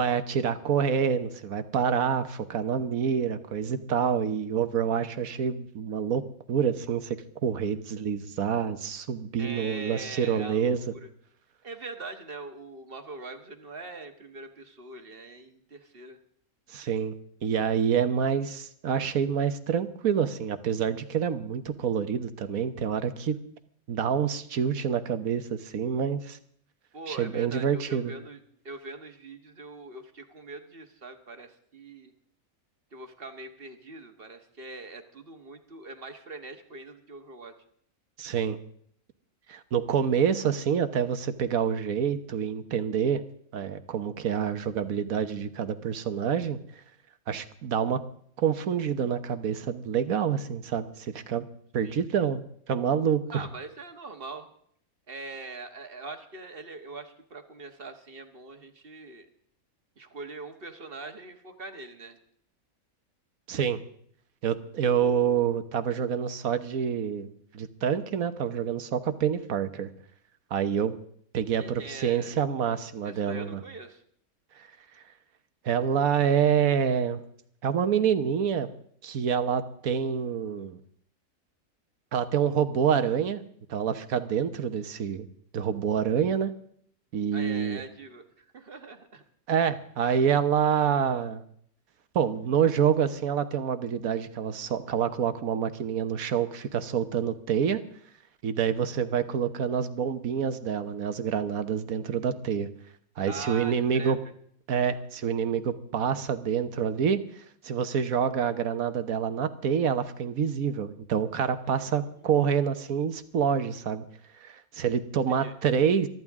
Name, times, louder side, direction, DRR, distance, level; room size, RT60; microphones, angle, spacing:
voice 1, 0.0-6.2 6.5-7.2 7.4-10.8 16.7-17.1 17.4-23.4 23.9-26.4 27.1-28.1 38.2-38.6 39.5-43.2 43.5-46.6 47.3-48.0 48.4-51.4 51.7-53.4 63.5-63.8 64.4-69.9 70.5-71.0 71.3-73.6 74.6-74.7 75.6-77.2 77.6-78.7 79.0-80.8 82.1-83.4 83.7-85.3 85.5-86.5 87.1-87.8 89.5-91.4 92.1-97.8 98.4-102.7 103.2-104.2 104.7-107.2 107.6-114.0 114.4-116.1, right 7 dB, 75° right, 10 dB, 1.5 m, -27 dB
voice 2, 9.4-11.1 11.6-16.2 26.9-28.4 28.6-32.1 32.9-37.5 51.8-52.0 53.3-54.5 55.1-59.3 60.0-62.2 71.6-72.4 73.0-74.0 87.3-89.2 103.3-104.1 111.7-112.3 115.3-115.6, right 3 dB, 40° right, 6 dB, 1.6 m, -42 dB
23.5 x 13.5 x 3.6 m, 0.63 s
omnidirectional pair, 1.5 m